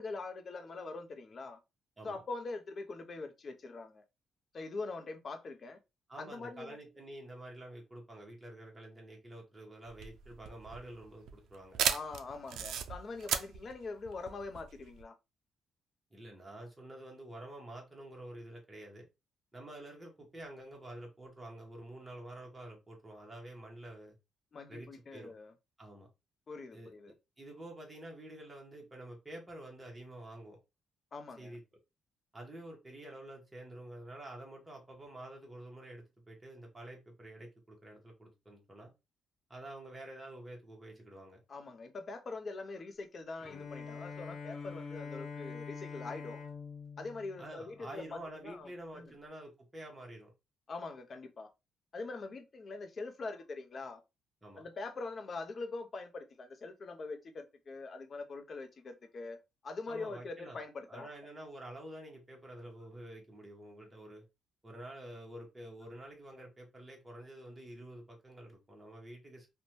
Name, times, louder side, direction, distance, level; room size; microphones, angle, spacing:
voice 1, 0.0-1.6 2.0-4.0 4.5-5.8 6.2-6.8 11.9-15.1 24.5-25.5 26.5-27.1 31.1-31.6 41.5-46.4 47.0-49.1 50.7-51.5 51.9-54.0 54.6-61.1, left 3 dB, 45° left, 0.5 m, -43 dB
voice 2, 6.1-11.8 16.1-19.1 19.5-24.1 24.7-25.3 25.8-26.1 26.7-26.9 27.4-30.6 31.4-31.6 32.3-38.9 39.5-41.4 47.4-50.3 54.4-54.6 59.9-60.6 60.9-64.2 64.6-69.5, right 1 dB, 10° right, 0.9 m, -48 dB
sound 1, 9.9-15.0, right 9 dB, 80° right, 0.3 m, -36 dB
Bowed string instrument, 43.4-48.3, left 5 dB, 65° left, 0.9 m, -45 dB
2.6 x 2.1 x 2.9 m
cardioid pair, 90°, 0 cm